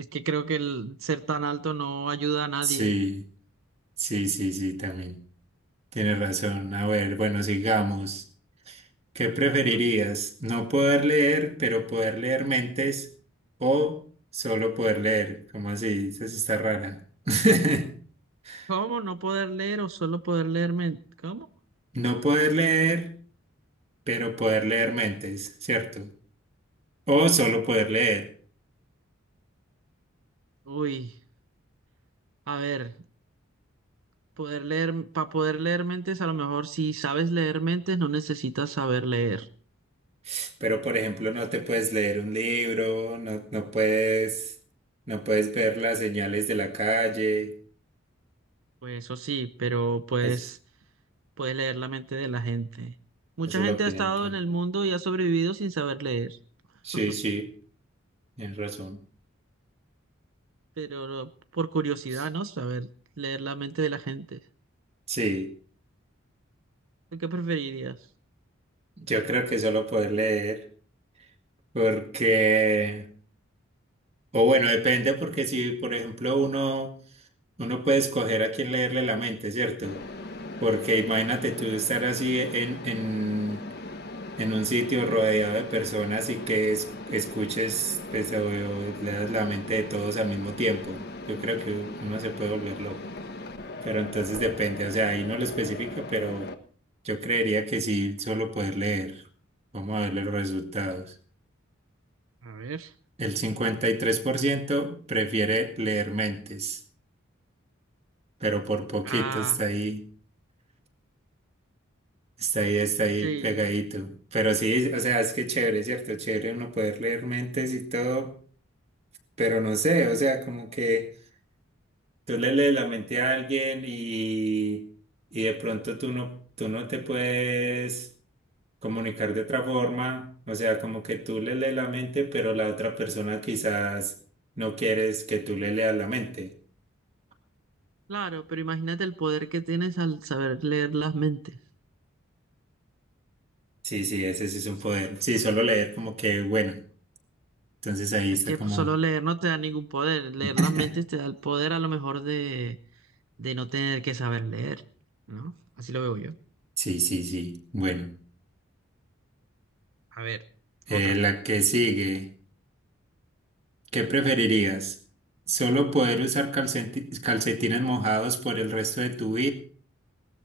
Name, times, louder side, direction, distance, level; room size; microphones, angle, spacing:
voice 1, 0.0-2.9 18.7-21.5 30.7-31.1 32.5-32.9 34.4-39.5 48.8-50.6 51.4-52.9 53.4-56.4 56.9-57.0 60.8-62.9 63.2-64.4 67.1-68.0 102.4-102.9 109.0-109.6 113.2-113.7 138.1-141.4 148.3-152.8 153.4-154.8 155.3-155.5 155.8-156.4 160.1-160.4 160.9-161.1, right 4 dB, 80° right, 0.7 m, -29 dB
voice 2, 2.6-3.2 4.0-5.2 5.9-8.2 8.7-8.8 9.2-13.1 13.6-14.0 14.3-17.0 17.3-17.9 18.4-18.7 21.9-23.1 24.1-26.1 27.1-28.3 40.3-44.5 45.1-47.5 50.2-50.4 53.5-54.1 56.8-57.5 58.4-59.0 65.1-65.5 69.0-70.6 71.7-73.1 74.3-76.9 77.6-80.0 80.6-83.6 84.4-93.0 93.8-96.5 97.0-99.2 99.7-101.1 103.2-106.8 108.4-110.0 112.4-118.3 119.4-121.1 122.3-124.9 125.3-128.1 128.8-134.1 134.6-136.5 143.8-146.8 147.8-148.9 150.4-150.9 156.8-158.1 160.9-162.3 163.9-165.0 165.5-169.5, right 2 dB, 30° right, 1.9 m, -26 dB
Mechanisms, 79.8-96.5, left 2 dB, 50° left, 1.5 m, -39 dB
18.5 x 13.5 x 4.5 m
head